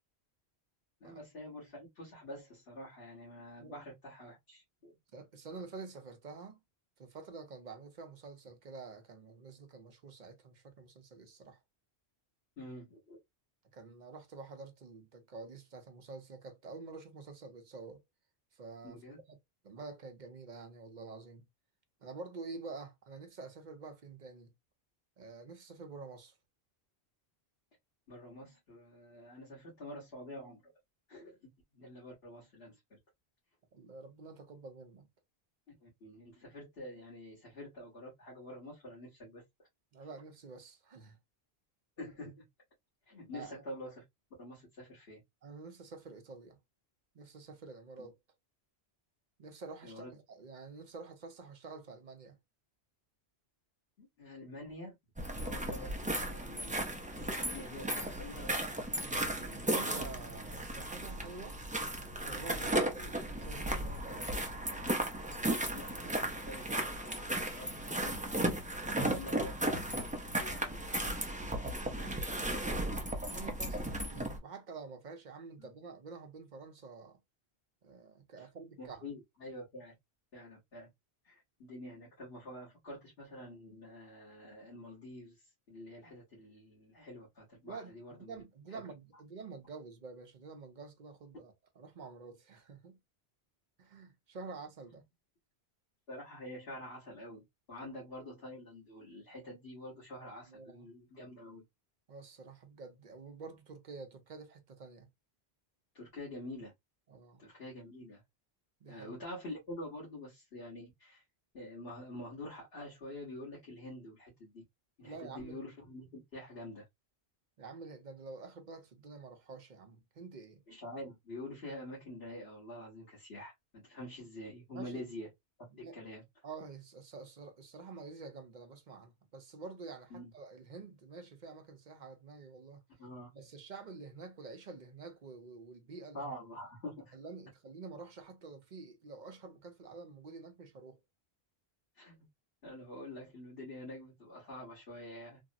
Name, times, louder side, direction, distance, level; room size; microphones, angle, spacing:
voice 1, 1.0-4.9 12.6-13.2 18.8-19.2 28.1-30.7 31.1-33.0 35.8-39.4 42.0-42.4 43.1-44.0 44.4-45.2 48.0-48.1 49.8-50.1 54.0-55.0 55.4-59.0 59.4-59.6 62.5-62.8 65.4-68.2 68.8-70.0 70.4-71.1 71.7-72.5 75.6-75.7 78.4-78.5 78.8-79.9 80.3-80.9 81.2-88.4 88.7-88.8 96.1-101.6 105.9-106.7 107.4-108.2 108.9-111.2 111.5-114.6 115.0-116.8 120.7-125.3 125.8-126.2 130.1-130.3 133.0-133.3 136.1-137.1 141.9-142.3 142.6-145.4, left 1 dB, 70° left, 1.6 m, -47 dB
voice 2, 5.1-6.6 7.0-11.6 13.7-18.0 18.5-19.0 19.3-19.4 19.6-21.5 22.0-24.5 25.2-26.3 33.7-35.1 39.9-41.2 43.3-43.5 45.4-46.6 47.1-48.2 49.4-52.4 55.5-55.6 57.4-57.5 59.5-61.6 62.1-64.3 72.0-72.1 73.2-77.2 77.8-79.0 87.6-93.0 93.8-95.0 100.5-100.9 102.1-105.1 107.1-107.4 108.8-109.2 115.0-115.6 117.6-120.6 124.7-125.0 125.8-126.0 126.4-132.8 133.3-136.3 137.1-141.0, right 4 dB, 50° right, 0.7 m, -48 dB
sound 1, 55.2-74.4, right 1 dB, 15° right, 0.3 m, -35 dB
3.4 x 2.0 x 2.5 m
omnidirectional pair, 1.1 m